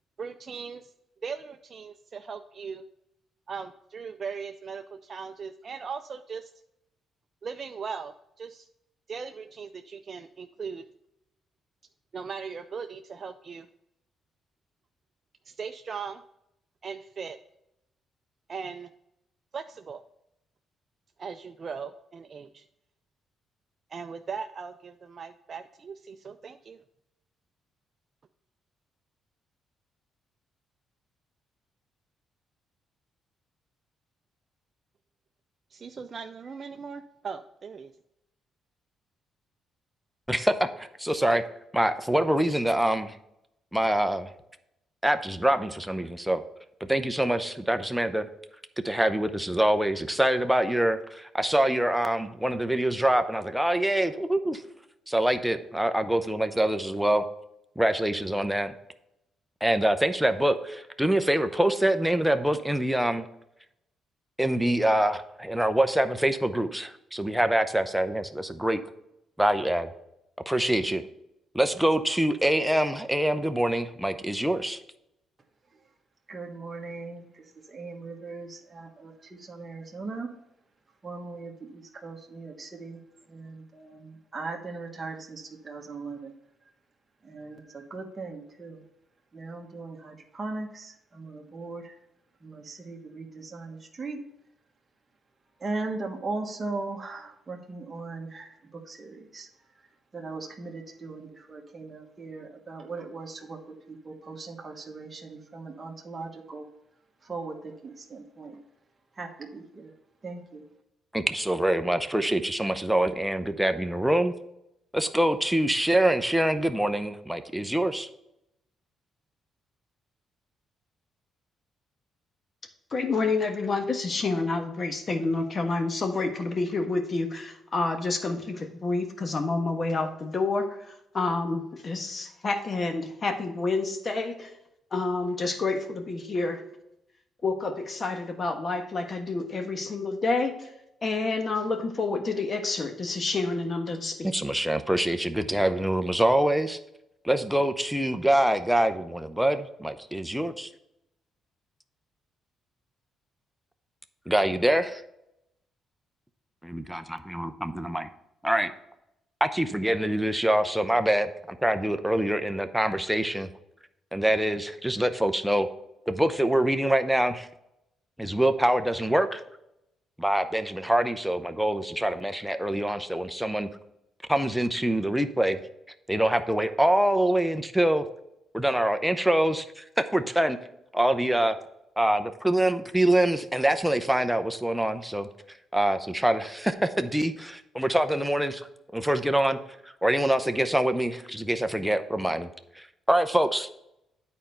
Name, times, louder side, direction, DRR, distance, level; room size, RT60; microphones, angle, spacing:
voice 1, 0.2-0.9 1.2-2.8 3.5-6.5 7.4-8.7 9.1-10.8 12.1-13.7 15.4-16.2 16.8-17.4 18.5-18.9 19.5-20.0 21.2-22.6 23.9-26.8 35.7-37.9, right 5 dB, 45° right, 7 dB, 0.4 m, -39 dB
voice 2, 40.3-41.4 41.7-43.1 43.7-44.3 45.0-46.4 46.9-48.3 48.8-54.6 55.1-57.2 57.8-58.7 59.6-63.2 64.4-68.8 69.4-69.9 70.5-71.0 71.5-74.8 111.1-114.3 114.9-118.1 144.2-146.8 147.2-150.7 154.3-155.0 156.6-158.1 158.4-158.7 159.4-163.5 164.1-165.7 166.1-167.5 168.2-169.4 170.2-173.7 174.3-175.6 176.1-178.0 178.5-179.8 180.1-180.6 180.9-181.6 182.0-185.3 185.7-188.7 188.9-189.6 190.0-192.5 192.8-193.7, right 1 dB, 5° right, 8 dB, 0.7 m, -25 dB
voice 3, 76.3-80.3 81.0-86.4 87.2-88.8 89.3-92.0 92.4-94.2 95.6-106.7 107.2-108.6 109.1-109.9 110.2-110.6, right 3 dB, 30° right, 1 dB, 1.3 m, -39 dB
voice 4, 122.9-134.5 134.9-136.6 137.4-140.7 141.0-144.3, left 3 dB, 40° left, 5 dB, 1.4 m, -29 dB
9.3 x 4.4 x 5.4 m, 0.82 s
cardioid pair, 75°, 0 cm